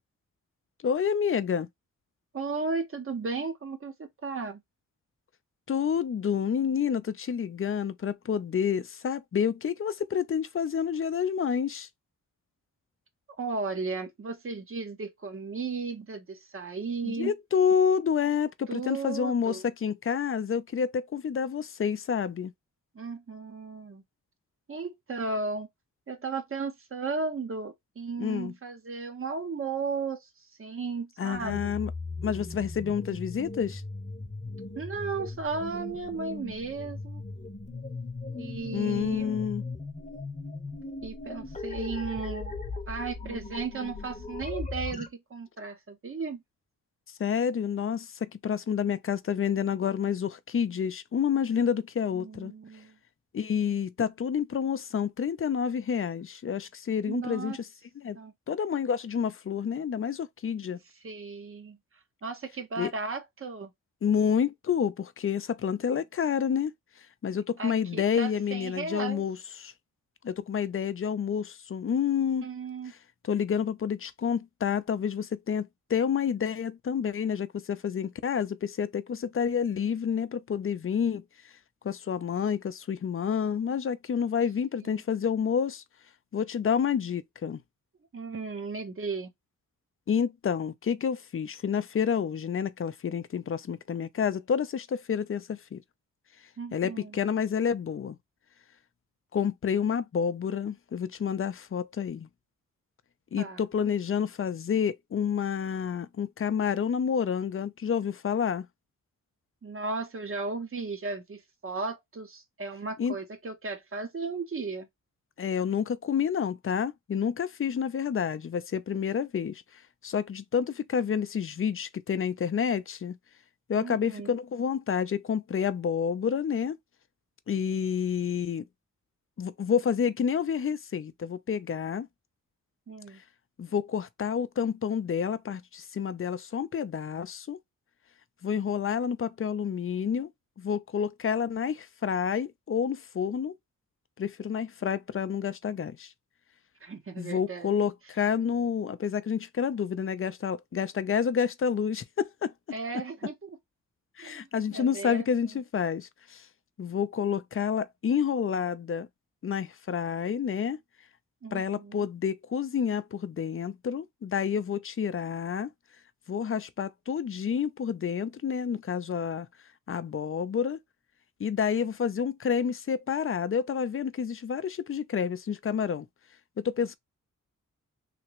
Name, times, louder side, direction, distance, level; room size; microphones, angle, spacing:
voice 1, 0.8-1.7 5.7-11.9 17.0-22.5 28.2-28.5 31.2-31.9 32.2-33.8 38.7-39.6 47.2-52.5 53.3-57.7 58.0-58.2 58.5-60.8 62.8-62.9 64.0-66.7 67.2-69.7 70.2-72.5 73.2-81.2 81.8-85.8 86.3-87.6 90.1-95.8 96.7-98.2 99.3-102.3 103.3-108.7 113.0-113.2 115.4-119.6 120.0-123.2 123.7-126.8 127.5-128.7 129.4-132.1 133.6-137.6 138.4-140.3 140.6-143.5 144.2-146.1 147.2-152.5 154.2-156.5 156.8-159.1 159.4-160.8 161.5-165.7 166.3-169.5 169.9-170.8 171.4-176.1 176.6-177.0, left 7 dB, 40° left, 0.5 m, -29 dB
voice 2, 2.3-4.6 13.4-17.3 18.7-19.6 22.9-24.0 24.7-25.7 26.1-31.6 34.8-37.2 38.4-39.3 41.0-42.6 42.9-46.4 52.1-53.0 57.1-57.6 58.1-58.3 61.0-61.8 62.2-63.7 67.6-69.2 72.4-72.9 84.8-85.0 88.1-89.3 96.6-97.2 103.4-103.6 109.6-114.9 123.7-124.4 132.9-133.2 146.8-147.7 152.7-153.6 154.2-155.2 161.4-162.1, right 4 dB, 40° right, 1.1 m, -35 dB
sound 1, 31.3-45.1, left 3 dB, 20° left, 0.9 m, -38 dB
3.4 x 3.0 x 3.0 m
cardioid pair, 90°, 32 cm